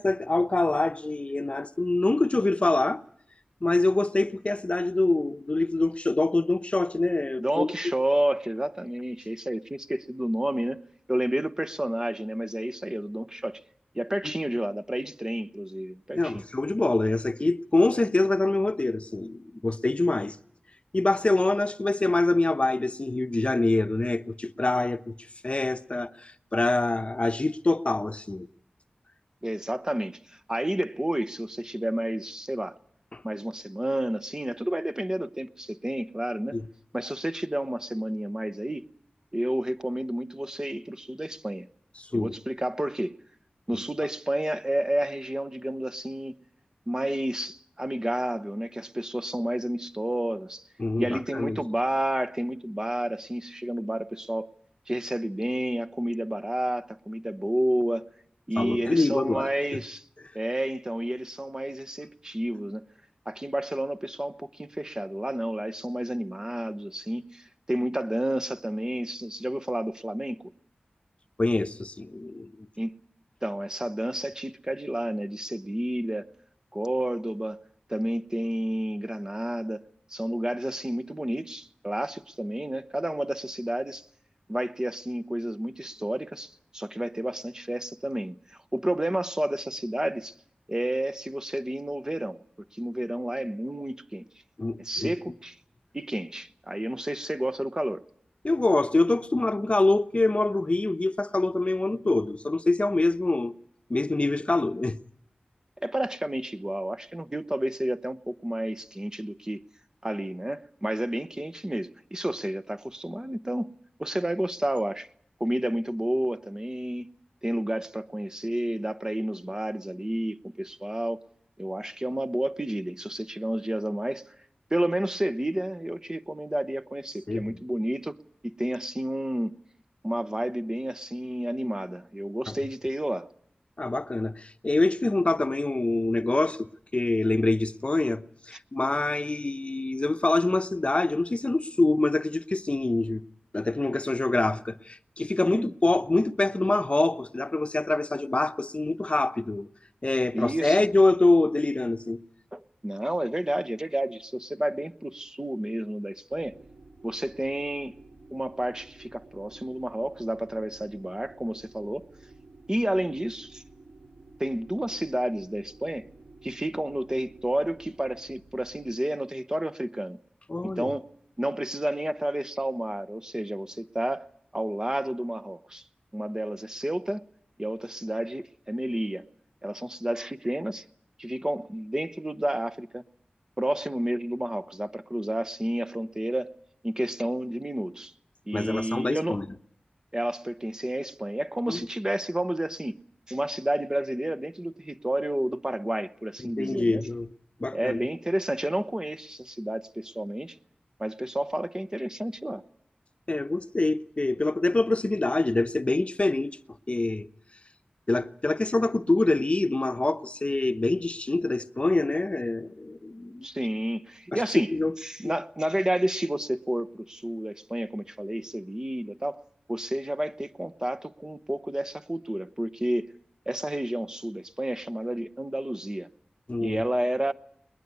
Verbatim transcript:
Alcalá de Henares, nunca tinha ouvido falar, mas eu gostei porque é a cidade do, do livro do, Don Quixote, do autor do Don Quixote, né? Don Quixote, exatamente, é isso aí, eu tinha esquecido do nome, né? Eu lembrei do personagem, né? Mas é isso aí, é do Don Quixote. E é pertinho de lá, dá pra ir de trem, inclusive. Pertinho. Não, show de bola. Essa aqui com certeza vai estar no meu roteiro, assim. Gostei demais. E Barcelona, acho que vai ser mais a minha vibe, assim, Rio de Janeiro, né? Curtir praia, curtir festa, pra agito total, assim. Exatamente. Aí depois, se você tiver mais, sei lá, mais uma semana, assim, né? Tudo vai depender do tempo que você tem, claro, né? Sim. Mas se você tiver uma semaninha mais aí, eu recomendo muito você ir para o sul da Espanha. Sul. Eu vou te explicar por quê. No sul da Espanha é, é a região, digamos assim, mais amigável, né? Que as pessoas são mais amistosas. Uhum, e ali bacana. Tem muito bar, tem muito bar, assim, você chega no bar, o pessoal te recebe bem, a comida é barata, a comida é boa, e Falou eles são agora. mais... É, então, e eles são mais receptivos, né? Aqui em Barcelona o pessoal é um pouquinho fechado. Lá não, lá eles são mais animados, assim. Tem muita dança também. Você já ouviu falar do flamenco? Conheço, sim. Então, essa dança é típica de lá, né? De Sevilha, Córdoba, também tem Granada. São lugares, assim, muito bonitos, clássicos também, né? Cada uma dessas cidades vai ter, assim, coisas muito históricas, só que vai ter bastante festa também. O problema só dessas cidades é se você vir no verão, porque no verão lá é muito quente. É seco e quente. Aí eu não sei se você gosta do calor. Eu gosto. Eu tô acostumado com calor porque eu moro no Rio. O Rio faz calor também o ano todo. Só não sei se é o mesmo, mesmo nível de calor, né? É praticamente igual. Acho que no Rio talvez seja até um pouco mais quente do que ali, né? Mas é bem quente mesmo. E se você já tá acostumado, então você vai gostar, eu acho. Comida é muito boa também. Tem lugares para conhecer. Dá para ir nos bares ali com o pessoal. Eu acho que é uma boa pedida. E se você tiver uns dias a mais... Pelo menos Sevilha eu te recomendaria conhecer, porque é muito bonito e tem assim um, uma vibe bem assim animada. Eu gostei de ter ido lá. Ah, bacana. Eu ia te perguntar também um negócio, porque lembrei de Espanha, mas eu vou falar de uma cidade, eu não sei se é no sul, mas acredito que sim, até por uma questão geográfica, que fica muito, muito perto do Marrocos, que dá para você atravessar de barco assim muito rápido. É, procede Isso. ou eu estou delirando assim? Não, é verdade, é verdade. Se você vai bem para o sul mesmo da Espanha, você tem uma parte que fica próximo do Marrocos, dá para atravessar de barco, como você falou. E, além disso, tem duas cidades da Espanha que ficam no território que, por assim dizer, é no território africano. Olha. Então, não precisa nem atravessar o mar, ou seja, você está ao lado do Marrocos. Uma delas é Ceuta e a outra cidade é Melilla. Elas são cidades pequenas, que ficam dentro da África, próximo mesmo do Marrocos. Dá para cruzar, assim, a fronteira em questão de minutos. E Mas elas são da Espanha. Não... Elas pertencem à Espanha. É como hum. se tivesse, vamos dizer assim, uma cidade brasileira dentro do território do Paraguai, por assim Entendi. dizer. Bacana. É bem interessante. Eu não conheço essas cidades pessoalmente, mas o pessoal fala que é interessante lá. É, eu gostei. Porque, pela, até pela proximidade, deve ser bem diferente, porque... Pela, pela questão da cultura ali, do Marrocos ser bem distinta da Espanha, né? Sim. Acho e assim, não... na, na verdade, se você for para o sul da Espanha, como eu te falei, Sevilha e tal, você já vai ter contato com um pouco dessa cultura, porque essa região sul da Espanha é chamada de Andaluzia. Hum. E ela era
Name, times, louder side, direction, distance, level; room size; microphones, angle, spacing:
voice 1, 0.0-3.0 3.6-7.7 14.2-14.3 16.2-20.4 20.9-25.1 25.4-28.5 33.1-33.2 36.5-36.7 42.0-42.3 43.7-43.8 50.8-51.6 58.6-59.5 71.4-72.5 94.6-95.1 98.4-103.5 103.9-105.0 127.3-127.6 132.5-132.6 133.8-143.2 143.5-149.7 150.0-152.2 170.5-170.9 188.5-189.5 191.7-191.8 196.4-197.3 197.6-198.0 203.3-206.6 206.9-207.3 208.1-213.5 214.3-214.4 214.7-214.9 226.5-226.8, left 2 dB, 40° left, 0.9 m, -25 dB
voice 2, 7.4-10.8 11.1-13.6 13.9-16.4 29.4-32.8 33.2-36.6 36.9-38.9 39.3-41.7 42.1-43.1 43.7-46.4 46.9-50.6 51.0-54.5 54.9-58.1 58.5-60.0 60.3-62.8 63.3-70.5 72.8-73.0 73.4-76.3 76.7-77.6 77.9-79.8 80.1-84.1 84.5-90.3 90.7-92.4 92.7-94.2 94.8-95.5 95.9-98.0 105.8-109.6 110.0-113.7 114.0-115.1 115.4-117.1 117.4-121.2 121.6-124.3 124.7-129.6 130.0-133.3 145.5-145.7 150.3-150.8 152.5-156.5 157.0-157.9 158.3-162.1 162.7-163.6 164.4-166.0 166.4-170.2 170.6-171.1 171.4-174.3 174.5-175.8 176.1-177.2 177.6-179.3 179.6-180.8 181.2-183.0 183.6-186.5 186.8-188.1 188.5-189.4 190.1-193.0 193.3-197.0 197.7-200.6 201.0-202.6 213.4-214.7 215.0-219.4 219.7-223.1 223.5-226.1 226.6-227.3, right 1 dB, 20° right, 1.0 m, -30 dB
sound 1, 156.3-168.9, right 3 dB, 85° right, 2.5 m, -52 dB
21.5 x 20.5 x 9.5 m
wide cardioid pair, 65°, 3 cm